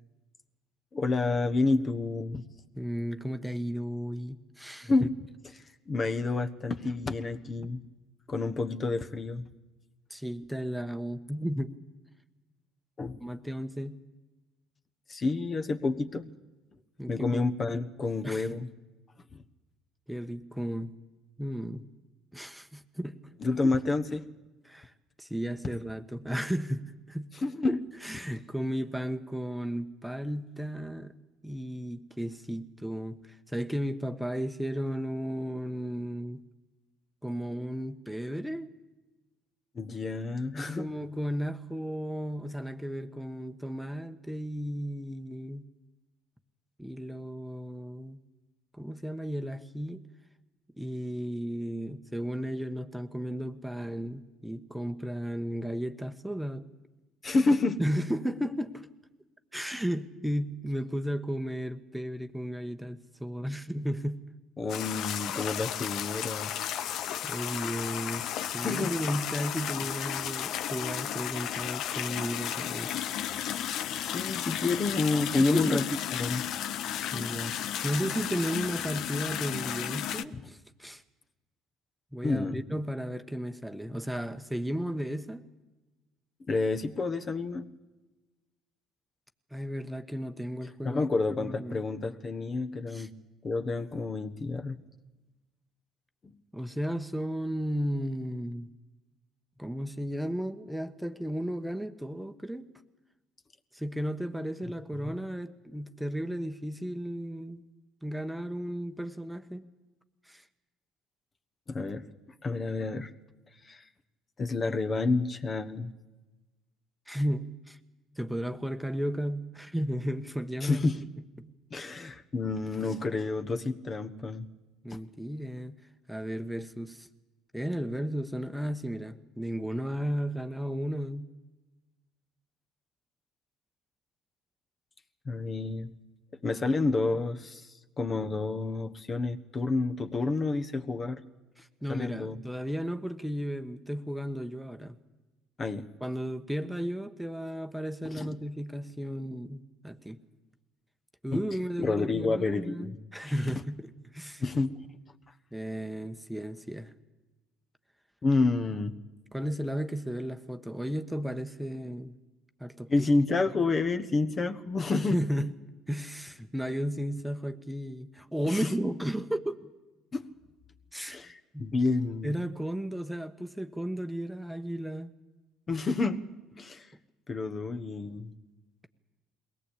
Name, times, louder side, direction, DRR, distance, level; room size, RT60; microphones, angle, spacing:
voice 1, 0.9-2.4 4.9-5.1 5.9-7.8 8.3-9.4 13.0-13.2 15.1-16.3 17.1-18.7 23.4-24.2 27.4-27.8 39.7-40.9 57.2-57.8 64.6-66.5 68.6-68.9 74.0-75.8 76.2-76.4 80.3-80.5 82.2-82.6 86.5-87.7 90.8-93.1 93.4-94.8 105.0-105.1 111.7-112.0 112.4-113.1 113.7-113.8 114.4-115.9 120.6-121.0 121.7-124.5 124.9-125.0 135.2-135.9 136.4-137.7 138.0-141.2 141.9-142.4 145.6-145.8 148.2-148.3 151.3-151.4 151.8-153.0 153.2-153.3 154.4-154.8 158.2-159.0 162.9-165.2 168.4-168.7 170.1-170.3 171.1-172.3 175.7-176.3 176.6-176.9 177.3-178.3, left 3 dB, 35° left, 8 dB, 1.3 m, -29 dB
voice 2, 2.7-5.1 10.1-11.8 13.2-14.0 17.0-17.5 18.2-18.6 20.1-21.0 21.4-21.9 22.3-23.3 24.6-24.9 25.2-27.3 27.7-27.8 28.0-31.1 31.4-36.4 37.2-38.7 40.6-45.6 46.8-48.2 48.7-50.0 50.8-56.7 57.8-58.9 59.5-64.2 67.2-72.9 75.3-75.9 77.1-81.0 82.1-85.5 89.5-91.1 91.4-91.8 92.9-93.1 96.5-98.7 99.6-102.7 103.7-107.6 108.0-109.6 110.3-110.4 117.1-117.8 118.2-120.8 121.4-121.5 121.7-121.9 124.8-125.8 126.1-127.1 127.5-131.3 141.6-145.0 146.0-150.2 151.2-154.4 155.5-156.9 159.3-162.1 162.6-163.1 164.9-165.5 165.9-169.7 170.9-171.2 171.5-171.7 172.2-175.1, equal, 5° right, 8 dB, 1.2 m, -34 dB
sound 1, 64.7-80.2, left 10 dB, 65° left, 0.7 m, -34 dB
21.5 x 17.5 x 8.6 m, 1.1 s
supercardioid pair, 80°, 0 cm